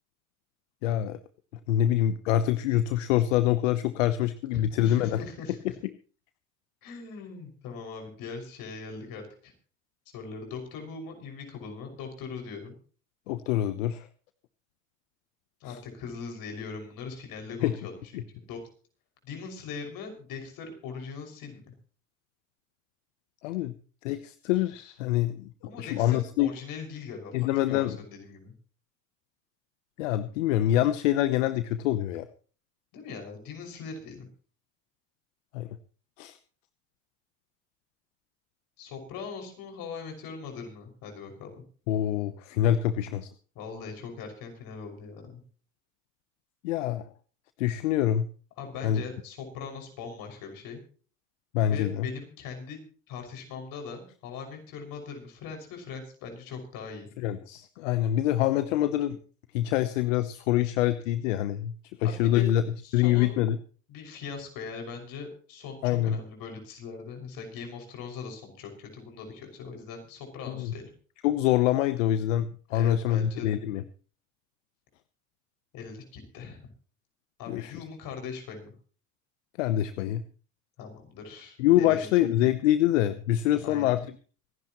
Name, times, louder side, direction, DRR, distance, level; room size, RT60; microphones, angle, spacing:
voice 1, 0.8-1.2 1.7-5.2 13.3-14.1 15.6-15.8 17.6-17.8 18.1-18.2 23.4-23.7 24.0-25.5 25.8-26.5 27.3-28.0 30.0-32.3 35.5-35.7 36.2-36.4 41.9-43.3 46.6-47.1 47.6-48.3 48.8-49.0 51.5-52.1 57.2-59.2 59.5-61.7 62.0-62.6 62.9-63.6 65.8-66.2 70.5-70.7 71.2-73.8 77.5-77.7 79.6-80.2 81.6-84.0, left 12 dB, 85° left, 13 dB, 0.9 m, -25 dB
voice 2, 4.5-5.6 6.8-9.5 10.1-12.8 15.6-18.6 19.2-21.7 25.6-28.5 32.9-34.3 38.8-41.6 43.5-45.4 48.6-50.8 51.6-52.8 53.1-57.1 62.0-62.5 62.8-63.3 63.9-70.9 72.7-73.6 75.7-76.7 77.4-78.7 80.8-82.1 83.6-84.0, left 5 dB, 65° left, 4 dB, 6.0 m, -40 dB
26.0 x 11.0 x 3.0 m, 0.39 s
hypercardioid pair, 80°, 37 cm